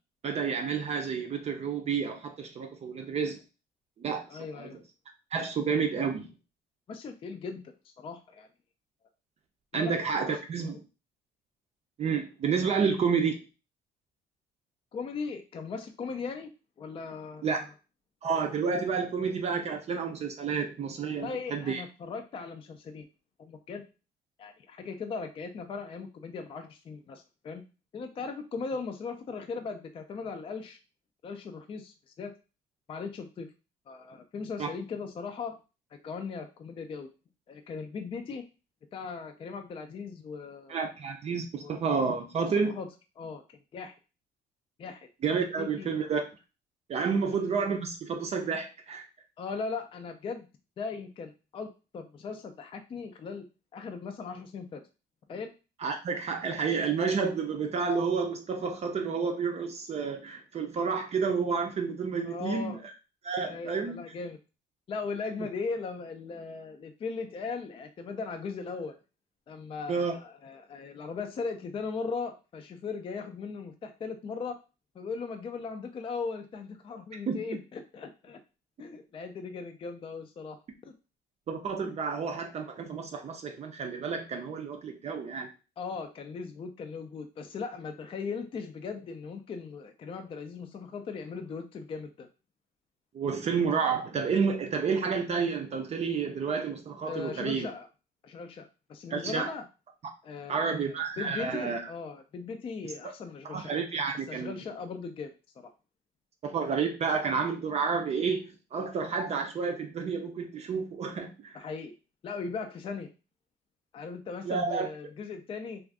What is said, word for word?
بدأ يعملها زي بيتر روبي او حتى اشتراكه في ولاد رزق. لا ايوه ايوه نفسه جامد قوي، ممثل تقيل جدا الصراحه يعني. عندك حق. طب بالنسبه امم بالنسبه بقى للكوميدي، كوميدي كممثل كوميدي يعني ولا لا اه دلوقتي بقى الكوميدي بقى كافلام او مسلسلات مصريه والله بتحب انا ايه؟ اتفرجت على مسلسلين هم بجد يعني حاجه كده رجعتنا فعلا ايام الكوميديا من عشر سنين مثلا، فاهم؟ لان انت عارف الكوميديا المصريه الفتره الاخيره بقت بتعتمد على القلش القلش الرخيص بالذات، ما عادتش لطيفه. ففي صح مسلسلين كده صراحه رجعوني على الكوميديا دي قوي. كان البيت بيتي بتاع كريم عبد العزيز و... عبد العزيز مصطفى ومصطفى خاطر، خاطر اه كان جاحد جاحد جامد البيت قوي بيتي. الفيلم ده، يعني المفروض رعب بس بيفضصك ضحك. اه لا لا انا بجد ده يمكن اكتر مسلسل ضحكني خلال اخر مثلا عشر سنين فاتوا، تخيل. عندك حق الحقيقة. المشهد بتاع اللي هو مصطفى خاطر وهو بيرقص آه، في الفرح كده وهو عارف ان دول ميتين، اه آه، ايوه لا فاهم؟ لا جامد. لا والاجمد ايه لما ال- الفيل اللي اتقال اعتمادا على الجزء الاول، لما اه آه، آه، العربيه اتسرقت لتاني مره فالشوفير جاي ياخد منه المفتاح تالت مره، فبيقول له ما تجيب اللي عندك الاول انت عندك عربيتين. الحته دي كانت جامده قوي الصراحه. مصطفى خاطر بقى هو حتى لما كان في مسرح مصر كمان خلي بالك كان هو اللي واكل الجو يعني. اه كان ليه ظبوط كان له وجود، بس لا ما تخيلتش بجد ان ممكن كريم عبد العزيز ومصطفى خاطر يعملوا الدويتو الجامد ده. والفيلم رعب. طب ايه الم... طب ايه الحاجة التانية؟ انت قلت لي دلوقتي مصطفى خاطر آه شغال وكريم. شقه شغال شقه بس بالنسبه لي كانش انا عربي آه بيت بيتي بقى. اه بيت بيتي احسن من اشغال مصطفى شقه، غريب يعني بس اشغال كان شقه برضو الجامد الصراحه. مصطفى غريب بقى كان عامل دور عربي ايه اكتر حد عشوائي في الدنيا ممكن تشوفه. ده حقيقي. لا ويبيعك في ثانيه. عارف انت مثلا لا في الجزء الثاني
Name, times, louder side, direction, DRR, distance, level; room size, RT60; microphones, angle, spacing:
voice 1, 0.2-3.4 4.0-4.8 5.3-6.3 9.7-10.8 12.0-13.4 17.4-17.6 18.2-21.8 34.6-34.7 40.7-42.8 45.2-46.3 46.9-49.0 55.8-62.7 63.2-64.0 69.9-70.1 77.3-77.4 81.5-85.5 93.1-97.7 99.1-99.5 100.5-101.9 103.4-104.6 106.4-111.6 114.4-114.9, right 5 dB, 40° right, 4 dB, 0.5 m, -30 dB
voice 2, 4.3-4.8 6.9-8.5 9.7-9.9 14.9-16.5 16.8-17.7 21.1-23.1 23.4-23.9 24.4-27.6 27.9-30.8 31.2-32.3 32.9-33.5 33.9-35.6 36.0-37.1 37.5-38.4 38.9-40.9 41.6-41.8 42.6-42.9 43.2-43.9 44.8-45.1 45.4-46.0 47.2-47.4 49.4-50.5 50.8-53.4 53.7-54.8 55.3-55.5 62.3-62.8 63.4-64.4 64.9-69.0 69.5-74.6 74.9-78.4 78.8-80.6 80.9-81.0 81.8-82.0 85.8-92.3 97.1-97.9 98.2-99.7 100.2-103.7 104.3-105.3 111.5-111.9 112.2-113.1 113.9-115.8, left 5 dB, 30° left, 6 dB, 0.4 m, -38 dB
2.5 x 2.3 x 3.4 m, 0.31 s
cardioid pair, 110°, 17 cm